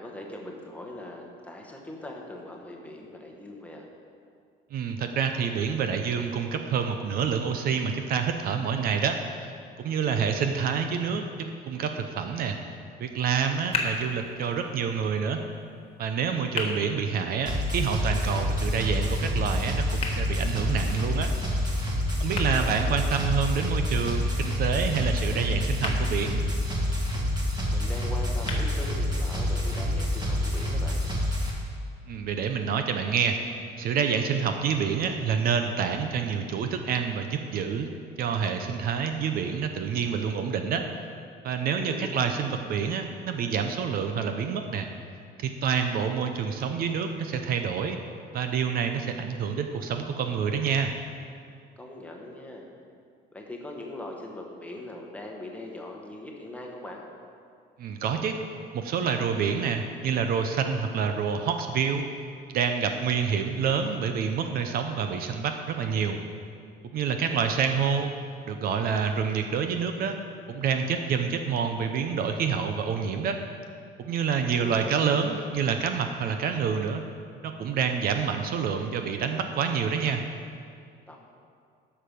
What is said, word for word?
Có thể cho mình hỏi là tại sao chúng ta cần bảo vệ biển và đại dương vậy ạ? Ừm, thật ra thì biển và đại dương cung cấp hơn một nửa lượng oxy mà chúng ta hít thở mỗi ngày đó, cũng như là hệ sinh thái dưới nước giúp cung cấp thực phẩm nè, việc làm á, và du lịch cho rất nhiều người nữa. Và nếu môi trường biển bị hại á, khí hậu toàn cầu và sự đa dạng của các loài á, nó cũng sẽ bị ảnh hưởng nặng luôn á. Không biết là bạn quan tâm hơn đến môi trường, kinh tế hay là sự đa dạng sinh học của biển? Mình đang quan tâm đến cái việc bảo vệ cái đa dạng sinh học của biển các bạn. Ừm, vậy để mình nói cho bạn nghe, sự đa dạng sinh học dưới biển á, là nền tảng cho nhiều chuỗi thức ăn và giúp giữ cho hệ sinh thái dưới biển nó tự nhiên và luôn ổn định đó. Và nếu như các loài sinh vật biển á, nó bị giảm số lượng hoặc là biến mất nè, thì toàn bộ môi trường sống dưới nước nó sẽ thay đổi và điều này nó sẽ ảnh hưởng đến cuộc sống của con người đó nha. Công nhận nha. Vậy thì có những loài sinh vật biển nào đang bị đe dọa nhiều nhất hiện nay không bạn? Ừm, có chứ. Một số loài rùa biển nè, như là rùa xanh hoặc là rùa hawksbill đang gặp nguy hiểm lớn bởi vì mất nơi sống và bị săn bắt rất là nhiều. Cũng như là các loài san hô được gọi là rừng nhiệt đới dưới nước đó cũng đang chết dần chết mòn vì biến đổi khí hậu và ô nhiễm đó. Cũng như là nhiều loài cá lớn như là cá mập hoặc là cá ngừ nữa, nó cũng đang giảm mạnh số lượng do bị đánh bắt quá nhiều đó nha.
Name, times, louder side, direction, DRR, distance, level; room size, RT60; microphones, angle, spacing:
voice 1, 0.0-3.9 10.0-10.4 16.4-16.7 22.2-22.9 27.7-31.0 41.7-42.2 51.8-52.7 53.3-57.0 67.1-67.6 74.5-75.0 81.1-81.2, left 1 dB, 5° left, 0 dB, 1.1 m, -41 dB
voice 2, 4.7-9.5 9.8-11.2 11.6-12.6 13.0-15.4 16.0-21.3 22.2-26.4 32.1-33.4 33.8-37.9 38.2-40.8 41.4-44.9 45.4-48.0 48.3-50.9 57.8-58.4 58.7-62.0 62.5-66.2 66.9-68.1 68.5-70.2 70.5-73.4 74.0-77.0 77.4-80.2, right 6 dB, 50° right, 6 dB, 0.7 m, -27 dB
sound 1, 13.3-29.3, left 3 dB, 30° left, 1.2 m, -40 dB
sound 2, 17.5-31.5, left 1 dB, 20° right, 1.7 m, -27 dB
12.0 x 6.8 x 5.2 m, 2.3 s
cardioid pair, 165°, 19 cm